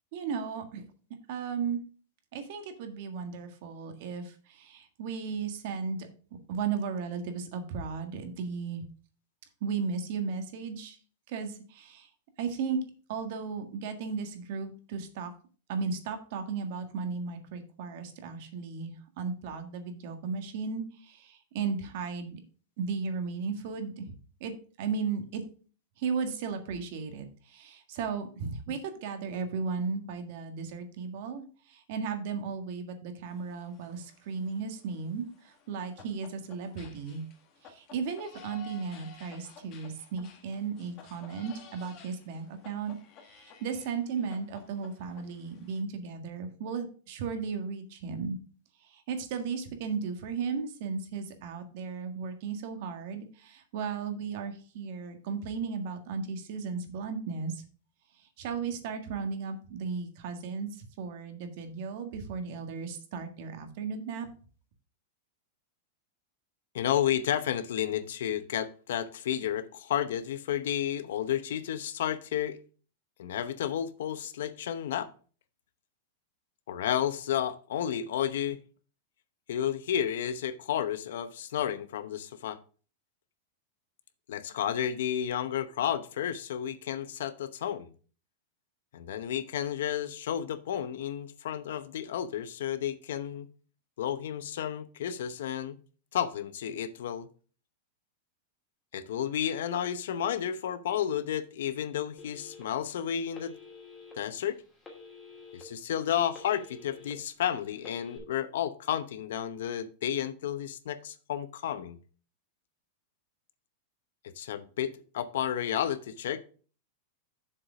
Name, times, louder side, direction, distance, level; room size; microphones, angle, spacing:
voice 1, 0.1-0.8 1.3-1.8 2.3-6.1 6.5-8.8 9.6-11.0 11.3-12.1 12.4-12.8 13.1-15.3 15.7-22.4 22.8-24.1 24.4-25.4 26.0-37.2 37.6-43.0 43.2-48.4 48.8-57.6 58.1-64.3, right 5 dB, 50° right, 1.6 m, -35 dB
sound 1, 33.3-45.8, left 7 dB, 30° left, 1.5 m, -54 dB
voice 2, 66.7-72.6 73.2-75.1 76.7-78.6 79.5-82.6 84.3-87.9 88.9-93.5 94.0-95.8 96.1-97.3 98.9-103.5 104.1-104.6 105.5-112.0 114.2-116.4, left 10 dB, 75° left, 0.8 m, -32 dB
Telephone, 102.2-102.9 103.3-104.1 104.8-105.6 106.0-107.1 107.8-108.2, left 4 dB, 10° left, 2.5 m, -49 dB
7.2 x 4.9 x 6.2 m
supercardioid pair, 165°, 0 cm